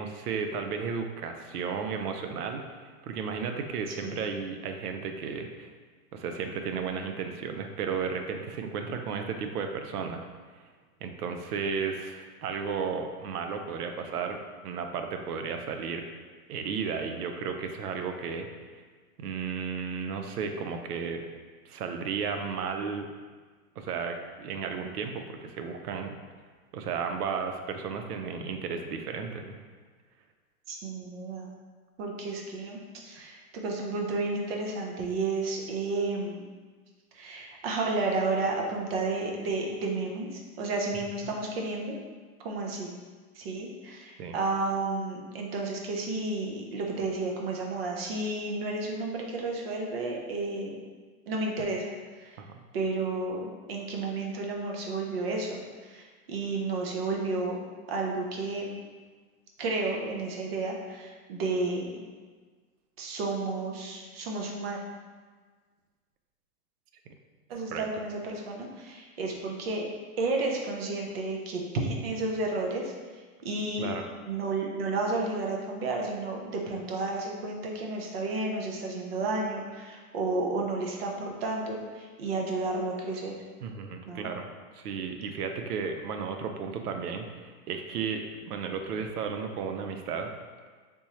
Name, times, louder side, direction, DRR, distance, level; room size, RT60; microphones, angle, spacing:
voice 1, 0.0-5.7 6.1-10.2 11.0-16.1 16.5-18.5 19.2-21.2 21.7-23.1 23.8-26.2 26.7-29.5 44.2-44.4 67.7-67.8 73.8-74.0 83.6-84.5 84.7-90.3, right 5 dB, 85° right, 5 dB, 0.6 m, -34 dB
voice 2, 3.9-4.2 30.7-31.5 32.0-36.5 37.1-42.0 42.4-42.9 43.4-50.8 51.3-51.9 52.2-52.4 52.7-57.6 57.9-58.8 59.6-61.9 63.0-64.8 67.5-69.9 70.2-72.9 73.4-73.9 74.3-83.3 84.0-84.3, right 3 dB, 45° right, 0 dB, 0.6 m, -32 dB
3.5 x 2.9 x 2.9 m, 1.5 s
supercardioid pair, 160°, 45 cm